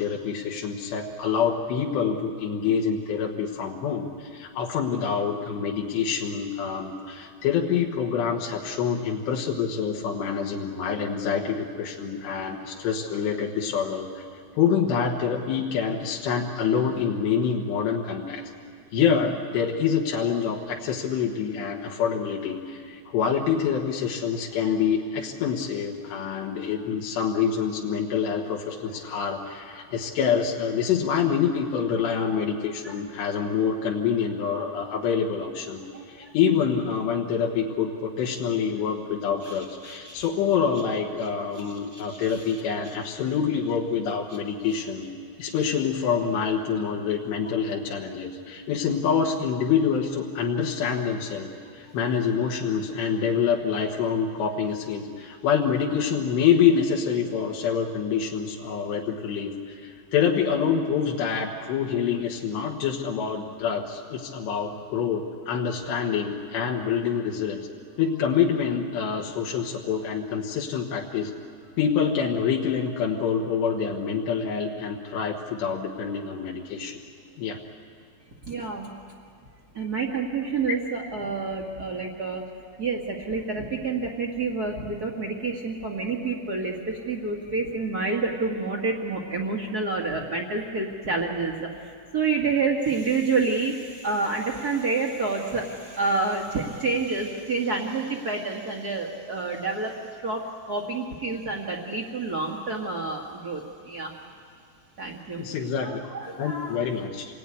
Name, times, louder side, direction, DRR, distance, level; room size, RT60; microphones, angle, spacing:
voice 1, 0.0-14.2 14.6-18.5 18.9-45.1 45.4-51.5 51.7-67.6 68.0-71.3 71.8-77.0 77.4-77.6 105.4-106.0 106.4-107.3, left 7 dB, 85° left, -1 dB, 3.7 m, -26 dB
voice 2, 31.9-32.3 32.8-33.0 34.6-34.9 35.9-36.3 39.4-40.3 41.9-42.6 78.4-78.9 79.7-82.4 82.8-104.1 105.0-105.4 105.8-106.8, right 4 dB, 75° right, 0 dB, 0.8 m, -29 dB
27.0 x 20.0 x 9.8 m, 2.2 s
omnidirectional pair, 4.9 m